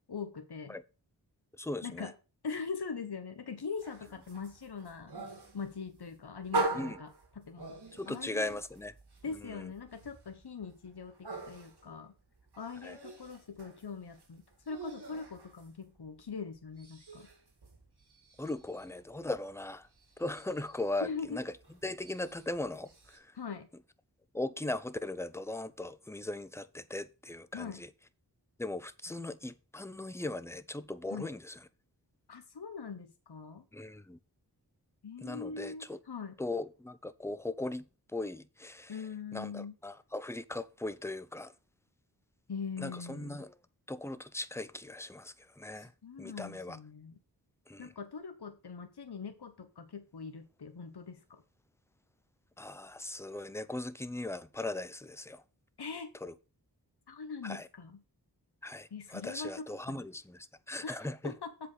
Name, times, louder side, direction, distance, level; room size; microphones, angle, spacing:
voice 1, 0.1-0.7 1.8-2.1 2.4-5.2 5.5-7.1 7.4-7.7 8.1-8.6 9.2-12.1 12.6-17.3 21.0-21.4 23.3-23.7 27.5-27.8 31.1-31.3 32.3-33.6 35.0-36.4 38.9-39.7 42.5-43.4 45.7-47.1 47.8-51.4 55.8-56.1 57.1-58.0 58.9-60.0 60.8-61.0 61.2-61.5, left 5 dB, 70° left, 1.1 m, -42 dB
voice 2, 1.6-2.1 6.7-7.0 7.9-8.9 9.4-9.7 12.8-13.0 18.4-19.9 20.2-21.5 21.8-23.3 24.3-27.9 28.6-31.6 33.7-34.2 35.2-36.0 36.4-39.0 39.3-41.5 42.8-43.5 43.9-45.9 46.2-46.8 47.7-47.9 52.6-55.4 56.2-56.3 57.4-57.7 58.6-61.3, left 2 dB, 5° left, 0.6 m, -39 dB
sound 1, 3.8-16.3 16.5-23.2, right 2 dB, 65° right, 2.2 m, -43 dB
7.8 x 4.4 x 6.9 m
wide cardioid pair, 45°, 41 cm